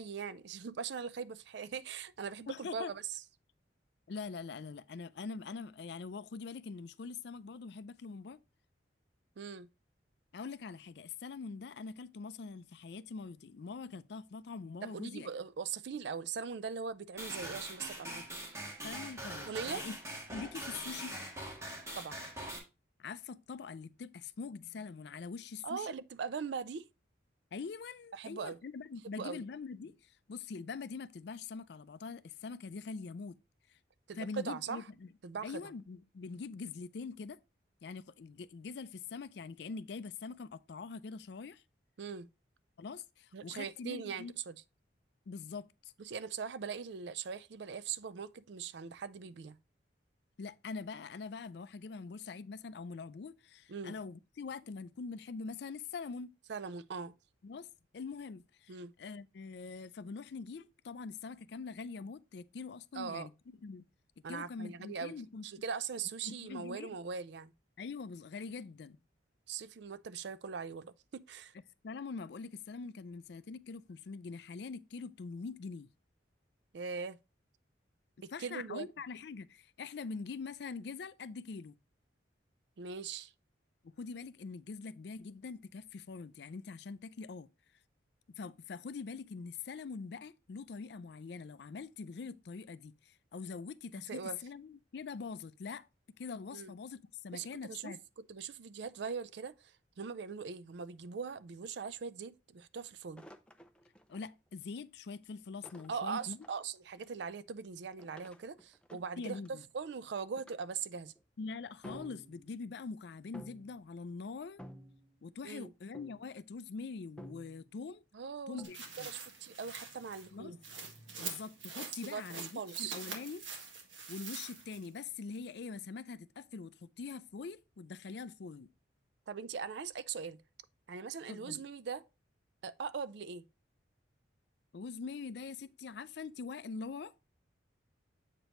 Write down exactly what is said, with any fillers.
يعني عشان مبقاش انا اللي خايبه في الحياه. انا بحب اكل بره بس. لا لا لا لا لا، انا انا انا يعني هو خدي بالك ان مش كل السمك برضه بحب اكله من بره. امم. اقول لك على حاجه، السلمون ده انا اكلته مثلا في حياتي مرتين، مره اكلتها في مطعم طب ومره قولي لي جوزي اكل. بقى- وصفي لي الاول السلمون ده اللي هو بيتعمل زي ايه عشان بس ابقى معاكي. سلمون طيب، آه، صينيه. انت ليكي في السوشي؟ طبعا. عارفه الطبقه اللي بتبقى سموكد سلمون على وش اه اللي السوشي؟ بتبقى بامبا دي. ايوه. بحبه ايوه قوي. انا بقى بحبه بجيب قوي. البامبه دي. بصي البامبه دي ما بتتباعش سمك على بعضها، السمكه دي غاليه موت. تبقى قطع فبنجيب ايه صح، بقى؟ تتباع ايوه، قطع. بنجيب جزلتين كده، يعني خ- ج- جزل في السمك، يعني كأنك جايبه السمكه مقطعاها كده شرايح. امم. خلاص. وخدتي شريحتين منها يعني ايه؟ تقصدي. بالظبط. بصي انا بصراحه بلاقي الشرايح دي بلاقيها في السوبر ماركت مش عند حد بيبيع. لا انا بقى انا بقى بروح اجيبها من بورسعيد مثلا او من العبور. انا امم. وجوزي وقت ما نكون بنحب مثلا السلمون. سلمون اه. خلاص المهم. امم. آه آه، فبنروح نجيب طبعا السمكه كامله غاليه موت، هي الكيلو اه اصلا يعني اه. الكيلو انا الكيلو كان عارفه من هي غاليه قوي. ميتين ل عشان كده اصلا السوشي خمسمية موال جنيه. وموال يعني. ايوه بس غالي جدا. الصيفي مرتب الشهر كله عليه والله. السلمون، ما بقول لك السلمون كان من سنتين الكيلو ب خمسمية جنيه، حاليا الكيلو ب تمنمية جنيه. ايه. فاحنا الكيلو اقول لك الواحد. على حاجه، احنا بنجيب مثلا جزل قد كيلو. ماشي. وخدي بالك ان الجزله كبيره جدا تكفي فرد، يعني انت عشان تاكلي اه. ف- فخدي بالك ان السلمون بقى له طريقه معينه، لو عملتي بغير الطريقه دي او زودتي تسويه هتقف. السلمون كده باظت، لا كده الوصفه مم. باظت بصي والسمكيه كنت نفسها. بشوف كنت بشوف فيديوهات فايرال كده. ان هم بيعملوا ايه، هم بيجيبوها بيرشوا عليها شويه زيت بيحطوها في الفرن. أو لا، زيت شويه فلفل اسمر اه وشويه اقصد ملح. اقصد الحاجات اللي عليها توبنجز يعني اللي عليها وكده. وبعد يا كده يحطوها في جوزي، الفرن ويخرجوها تبقى بس جاهزه. لا لا خالص، بتجيبي بقى مكعبين زبده وعلى النار، وتروحي امم. راميه ورقه روزماري وتوم. اه توم روزماري ده بشوفه كتير قوي حتى مع اللحوم. خلاص. بالظبط، تحطي بقى على مجربتوش الوش خالص. الاولاني والوش التاني، بس اللي هي ايه مساماتها تتقفل، وتحطيها في فويل وتدخليها الفرن. طب انتي انا عايز اسالك سؤال. يعني مثلا اتفضلي. الروزماري ده اقرب لايه. روزماري ده يا ستي، عارفه انت ورق اللورا؟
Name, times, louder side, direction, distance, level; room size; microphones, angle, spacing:
voice 1, 0.0-3.0 9.4-9.7 14.8-18.2 19.5-19.8 22.0-22.2 25.6-26.8 28.1-28.6 29.2-29.4 34.1-34.8 35.2-35.6 42.0-42.3 43.3-44.6 46.0-49.6 53.7-54.0 56.5-57.1 58.7-58.9 62.9-63.3 64.2-65.1 65.4-67.5 69.5-71.5 76.7-77.2 78.2-78.9 82.8-83.3 94.1-94.4 96.5-96.7 97.3-97.9 98.3-103.2 105.9-111.1 115.4-115.7 118.1-118.7 119.0-120.6 122.1-123.0 129.3-130.4 130.9-132.0 132.6-133.4, right 6 dB, 65° right, 0.4 m, -41 dB
voice 2, 2.5-2.9 4.1-8.4 10.3-15.3 18.8-19.9 20.3-21.1 23.0-25.9 27.5-33.4 33.7-33.8 34.2-35.1 35.4-37.4 37.8-41.6 42.8-44.3 45.3-45.9 50.4-56.3 57.4-63.3 63.6-63.9 64.3-65.5 66.2-67.0 67.8-69.0 71.8-75.9 78.3-81.8 83.8-87.5 88.3-98.0 104.1-106.4 108.9-109.6 111.4-114.6 115.2-118.0 118.5-119.1 120.3-120.5 121.2-123.5 124.1-128.7 131.3-131.6 134.7-137.1, left 4 dB, 60° left, 0.4 m, -44 dB
sound 1, 17.2-22.6, right 1 dB, 15° right, 1.6 m, -43 dB
sound 2, 103.2-104.3 105.6-106.7 108.0-109.6 110.4-110.5 110.9-111.2 111.8-112.6 113.3-113.9 114.6-115.3 115.9-116.4 117.2-117.8 118.6-118.8, equal, 5° left, 0.5 m, -53 dB
sound 3, 118.6-125.0 125.4-125.5, right 4 dB, 85° right, 1.7 m, -45 dB
7.4 x 5.0 x 3.0 m
head